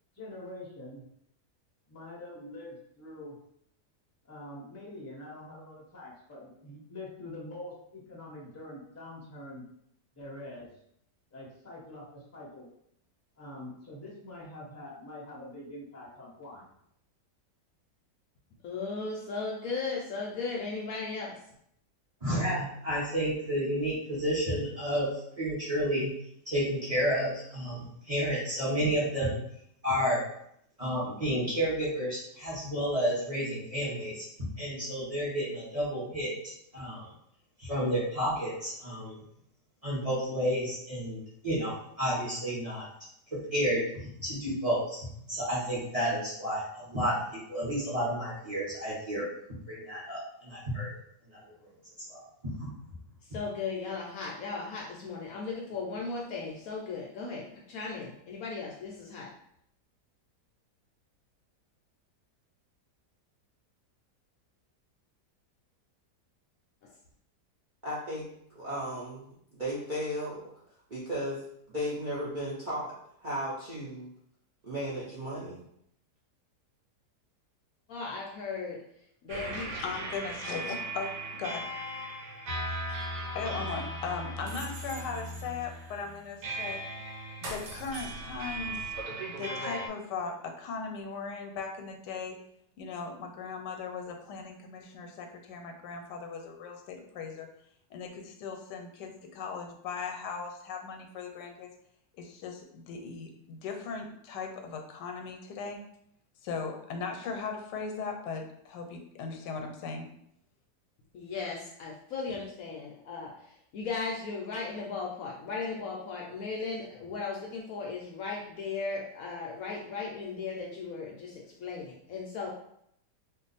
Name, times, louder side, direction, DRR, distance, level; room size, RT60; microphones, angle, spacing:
voice 1, 0.2-1.0 1.9-3.3 4.2-9.6 10.2-10.7 11.3-12.7 13.4-16.7, left 1 dB, 15° left, -5 dB, 0.5 m, -45 dB
voice 2, 18.6-21.4 53.3-59.3 66.8-66.9 77.9-78.8 79.2-79.7 111.1-122.5, left 4 dB, 70° left, -2 dB, 0.9 m, -36 dB
voice 3, 22.2-26.1 26.4-29.4 29.8-30.2 30.8-34.3 34.6-36.3 36.7-37.1 37.6-39.2 39.8-42.9 43.5-49.3 49.7-50.9 51.3-51.4 52.1-52.2 52.6-52.7, equal, 25° right, -8 dB, 0.9 m, -31 dB
voice 4, 67.8-68.3 68.5-69.3 69.6-70.5 70.9-72.9 73.2-74.1 74.6-75.6, equal, 50° right, -8 dB, 0.6 m, -35 dB
sound 1, 79.3-89.9, right 1 dB, 75° right, 1.3 m, -37 dB
voice 5, 79.8-81.1 81.4-81.6 82.9-83.0 83.3-86.8 87.4-89.0 89.4-92.4 92.8-97.5 97.9-101.7 102.2-105.8 106.4-110.1, left 5 dB, 90° left, 4 dB, 1.2 m, -38 dB
2.7 x 2.4 x 3.9 m, 0.72 s
omnidirectional pair, 1.8 m